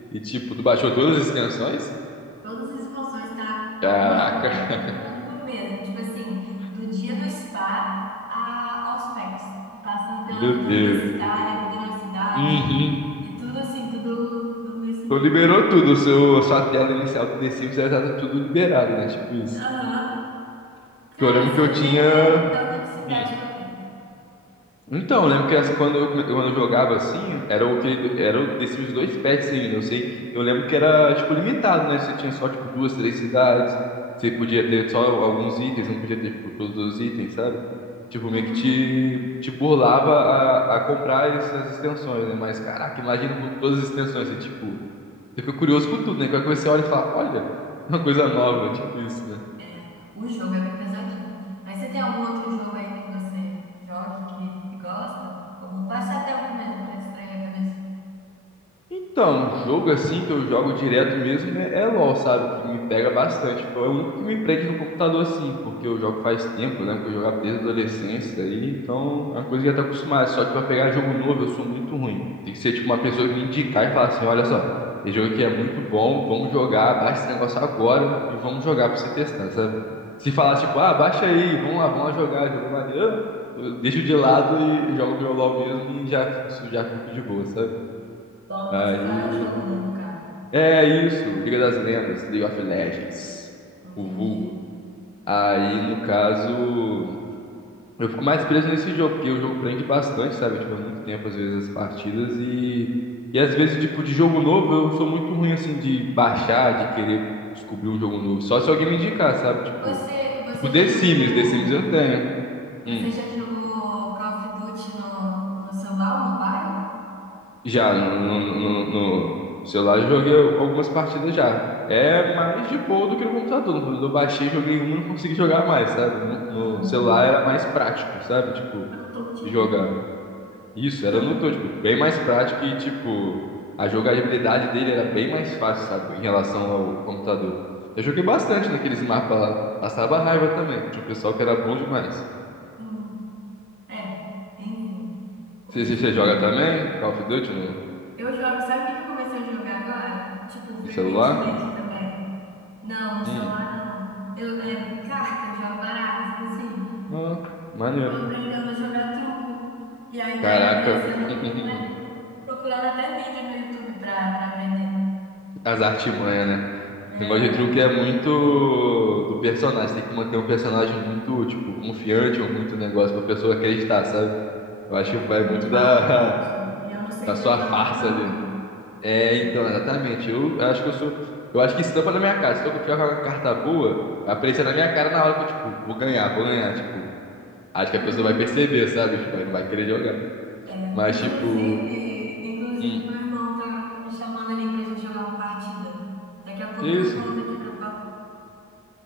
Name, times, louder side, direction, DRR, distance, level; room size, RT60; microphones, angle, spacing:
voice 1, 0.1-1.9 3.8-4.8 10.4-11.0 12.3-13.0 15.1-19.6 21.2-22.4 23.1-23.2 24.9-30.1 30.3-33.7 34.2-36.3 36.6-37.6 38.1-44.8 45.4-47.4 47.9-49.4 58.9-74.6 75.0-79.7 80.2-83.2 83.6-87.7 88.7-89.5 90.5-93.5 94.0-94.5 95.3-97.2 98.0-102.9 103.3-107.2 107.7-110.0 110.7-112.3 112.9-113.1 117.6-119.4 119.6-121.6 121.9-128.0 128.3-128.8 129.4-129.9 130.8-131.5 131.8-133.4 133.8-137.5 138.0-139.5 139.8-142.2 145.7-147.8 151.0-151.4 153.3-153.5 157.1-157.4 157.7-158.2 160.4-161.9 165.6-166.9 167.2-171.5 171.8-174.3 174.9-176.3 177.3-178.3 179.0-181.1 181.5-184.0 184.3-187.1 187.7-190.2 190.9-191.8 192.8-193.0 196.8-197.1, left 2 dB, 25° left, 4 dB, 0.6 m, -21 dB
voice 2, 2.4-3.7 4.0-8.0 8.3-9.4 9.8-12.9 13.2-15.3 19.5-20.1 21.2-23.8 38.3-38.7 49.6-49.9 50.1-51.3 51.6-53.6 53.9-57.7 80.6-80.7 88.5-90.3 93.8-94.4 109.8-111.7 112.8-116.8 126.6-127.0 129.0-129.7 131.1-131.3 142.8-143.2 143.9-144.2 144.6-145.1 145.7-146.4 148.2-152.2 152.8-156.9 158.0-159.6 160.1-162.1 162.5-164.9 167.1-167.5 175.0-178.4 179.4-179.5 188.0-188.5 190.7-196.0 196.4-197.9, equal, 50° right, -4 dB, 2.4 m, -28 dB
9.7 x 6.3 x 8.1 m, 2.7 s
head